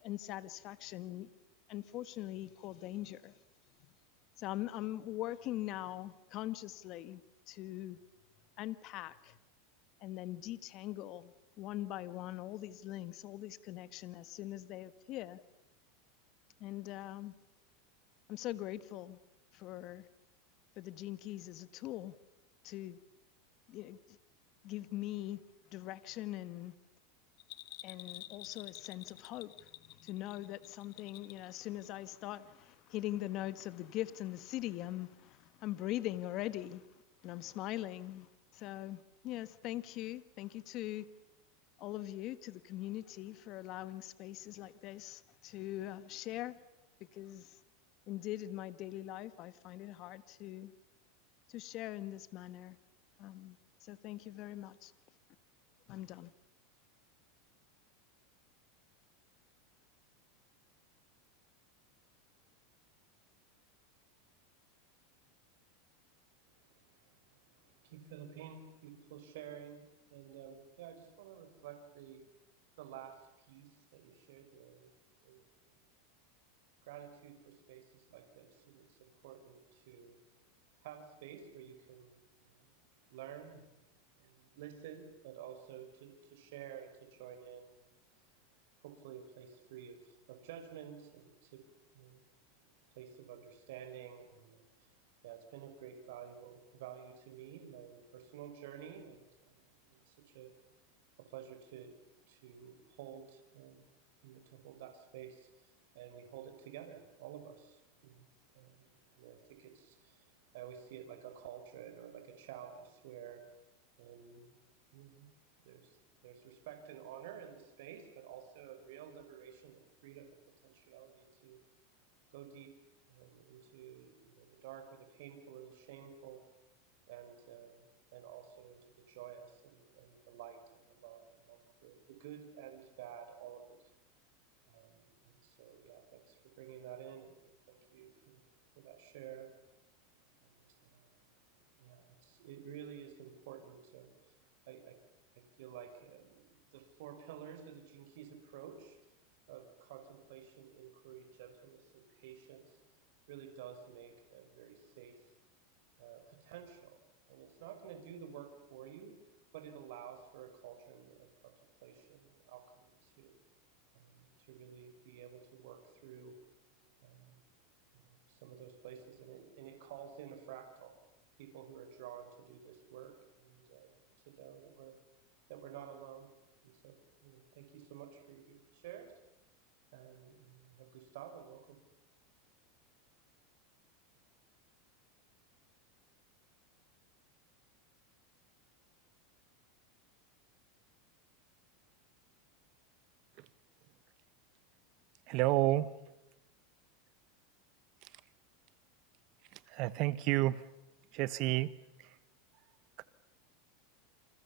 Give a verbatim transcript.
and satisfaction unfortunately equal danger. So I'm, I'm working now consciously to unpack and then detangle one by one all these links, all these connections as soon as they appear. And um, I'm so grateful for for the Gene Keys as a tool to, you know, give me direction and and also a sense of hope to know that something, you know, as soon as I start hitting the notes of the gifts in the city, I'm I'm breathing already and I'm smiling. So yes, thank you. Thank you to all of you, to the community, for allowing spaces like this to uh, share, because indeed in my daily life I find it hard to to share in this manner. Um, so thank you very much. I'm done. Thank you, Philippine. Beautiful sharing. And um, yeah, I just want to reflect the the last piece that you shared there. Is gratitude for spaces like this, and it's important to have a space where you can learn, listen, but also to, to share and to join in. Hopefully a place free of, of judgment, and to you know, a place of understanding. And yeah, it's been of great valuable value to me in my personal journey, and uh, it's such a, a pleasure to to hold um, you know, to hold that space, and we hold it together, all of us. You know, um, and I think it's I always see it like a cauldron or like a chalice where um, you know, there's there's respect and honor in the space, but also a real liberation and freedom and potentiality to go deep um, into you know, the dark or the painful or the shameful, and uh, and also into the joyous and, and the light and the love, and all the, the good and bad, all of it. Um, and so yeah, thanks for bringing that in. Thank you for, for that share. It really is important. Uh, I, I, I feel like uh, the four pillars of the Gene Keys approach of contemplation, inquiry, gentleness, and patience really does make a very safe uh, potential. And it's not going to do the work for you, but it allows for a cauldron of contemplation and alchemy to, um, to really be able to work through uh, some of those places. And it, and it calls in the fractal. People who are drawn to do this work, and uh, to know that we're that we're not alone. And so, you know, thank you so much for your beautiful shares. Um, Gustavo, welcome. Hello. Uh, thank you, Jesse.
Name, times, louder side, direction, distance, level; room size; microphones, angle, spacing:
voice 1, 0.0-1.3 1.7-3.3 4.4-8.0 8.6-9.4 10.0-15.4 16.6-17.3 18.3-19.2 19.5-20.1 20.8-22.2 22.6-23.0 23.7-24.2 24.6-25.4 25.7-26.7 27.8-41.0 41.8-46.6 47.1-47.6 48.1-50.7 51.5-52.8 53.2-54.9 55.9-56.3, left 15 dB, 45° left, 1.5 m, -42 dB
Bell, 27.4-31.5 31.8-31.9, left 18 dB, 65° left, 1.6 m, -50 dB
voice 2, 66.5-72.2 72.8-74.9 75.2-75.4 76.8-80.2 80.8-82.8 83.1-83.8 84.1-87.9 88.8-91.6 91.9-92.2 92.6-92.7 92.9-94.6 95.2-100.5 101.3-101.9 102.3-103.9 104.2-108.3 108.5-113.4 114.0-114.6 114.9-115.3 115.6-120.4 120.6-121.6 122.3-122.7 123.1-124.8 125.1-126.4 127.1-127.8 128.1-133.9 134.7-138.4 138.7-139.5 140.4-141.2 141.8-144.4 144.7-145.0 145.3-149.0 149.5-152.8 153.3-155.3 156.0-157.0 157.3-159.1 159.5-161.5 161.8-163.3 163.9-166.4 167.0-167.4 167.9-170.9 171.4-174.0 174.2-174.9 175.5-176.3 176.6-178.4 178.7-179.1 179.9-181.8, right 9 dB, 70° right, 5.0 m, -52 dB
voice 3, 195.3-195.9 199.7-200.5 201.1-201.7, right 17 dB, 50° right, 1.3 m, -29 dB
28.5 x 27.5 x 7.1 m
supercardioid pair, 130°, 0 cm